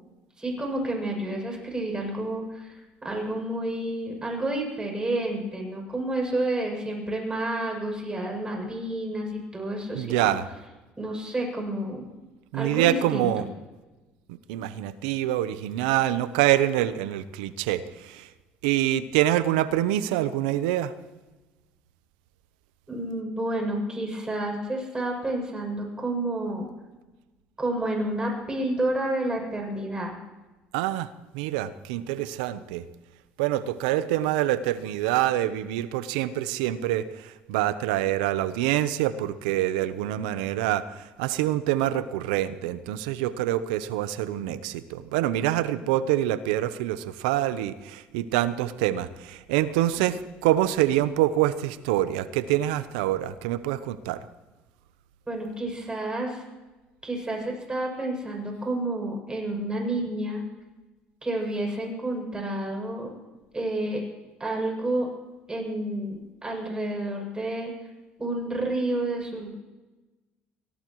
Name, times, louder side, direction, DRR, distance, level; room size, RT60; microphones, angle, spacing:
voice 1, 0.4-2.7 3.0-10.3 11.0-12.1 12.5-13.4 22.9-26.7 27.6-30.1 55.3-56.4 57.0-60.4 61.2-63.1 63.5-64.0 64.4-65.1 65.5-67.7 68.2-69.6, right 1 dB, 20° right, 1 dB, 7.2 m, -30 dB
voice 2, 9.9-10.5 12.5-13.5 14.3-18.3 18.6-20.9 30.7-32.8 33.4-54.2, right 13 dB, 85° right, 14 dB, 0.8 m, -26 dB
24.0 x 18.0 x 3.2 m, 1.2 s
supercardioid pair, 80°, 4 cm